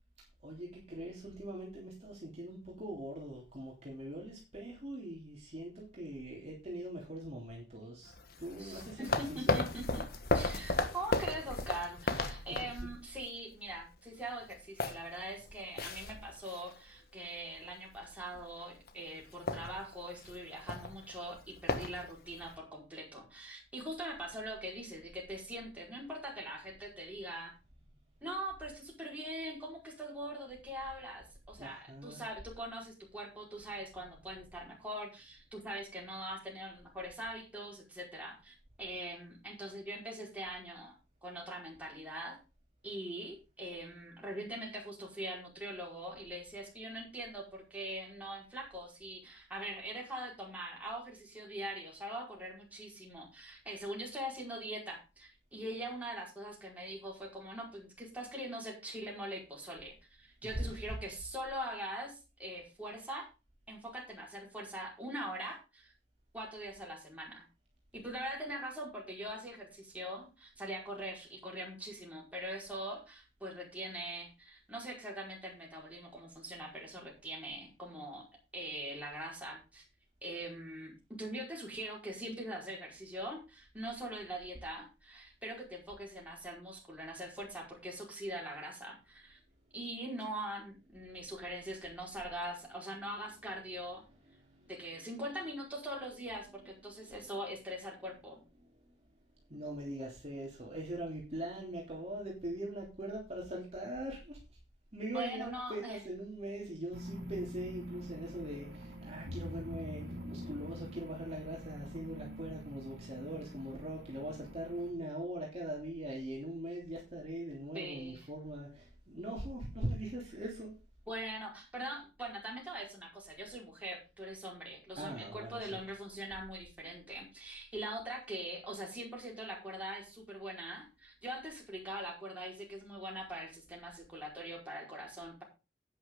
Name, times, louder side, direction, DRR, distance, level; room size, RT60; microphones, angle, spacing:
voice 1, 0.4-9.6 12.5-12.7 31.6-32.2 60.4-60.8 94.4-94.7 99.5-104.4 104.9-120.7 125.0-125.8, right 1 dB, 35° right, -3 dB, 3.1 m, -42 dB
sound 1, 8.0-13.3 13.7-13.9 14.2-16.9 17.3-17.6 18.1-18.5 18.8-18.9 19.2-22.5, left 2 dB, 55° left, 1.4 m, -36 dB
voice 2, 8.6-10.0 10.3-27.5 28.2-40.9 41.2-42.4 42.8-63.3 63.7-65.9 66.3-67.4 67.9-78.3 78.5-79.8 80.2-89.4 89.7-94.0 94.7-98.4 105.1-106.0 117.7-118.3 121.1-135.4, right 1 dB, 10° right, -3 dB, 5.0 m, -43 dB
sound 2, 106.9-114.9, equal, 65° right, 2.9 m, -45 dB
11.0 x 9.6 x 3.8 m, 0.29 s
head